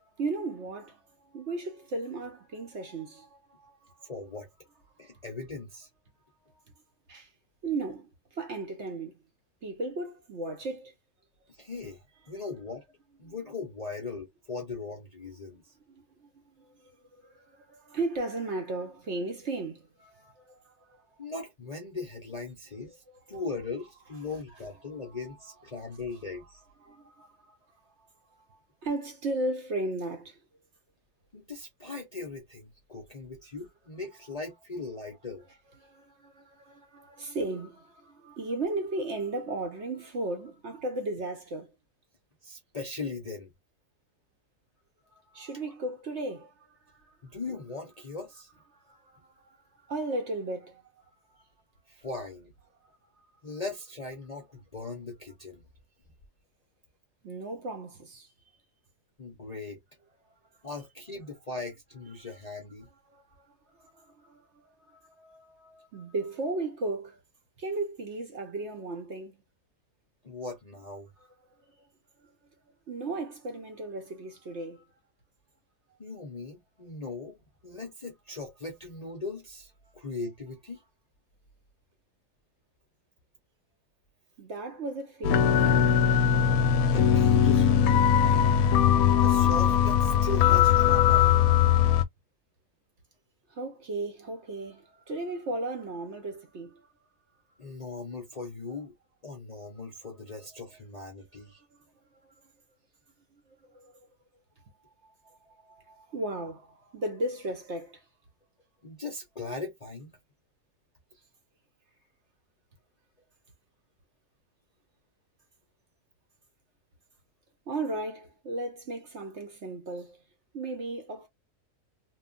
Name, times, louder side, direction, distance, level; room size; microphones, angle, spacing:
voice 1, 0.0-4.1 7.1-7.3 7.6-9.2 9.6-10.9 13.3-13.4 15.9-16.3 16.6-21.2 23.3-23.4 25.0-25.2 25.5-25.6 26.8-27.8 28.5-30.4 35.8-41.7 45.1-47.1 48.7-51.0 51.3-51.4 57.2-58.3 62.2-62.3 63.1-67.2 67.6-69.4 71.7-71.9 72.2-72.3 72.9-74.8 84.4-86.9 88.0-89.2 93.5-96.9 101.7-101.8 102.2-102.3 103.6-103.9 105.0-108.0 117.7-120.2 120.5-121.3, right 2 dB, 55° right, 1.0 m, -36 dB
voice 2, 4.0-4.5 5.0-5.9 11.5-12.0 12.3-12.8 13.2-15.7 21.2-26.6 31.3-35.4 42.4-43.5 47.2-48.5 51.9-52.5 53.4-55.6 59.2-59.8 60.6-62.9 70.2-71.1 76.0-77.4 77.6-80.8 86.7-87.9 89.1-91.3 97.6-98.9 99.2-101.6 108.8-110.1, left 3 dB, 35° left, 0.6 m, -39 dB
sound 1, 85.2-92.0, left 9 dB, 70° left, 1.0 m, -21 dB
3.1 x 2.4 x 2.3 m
omnidirectional pair, 1.7 m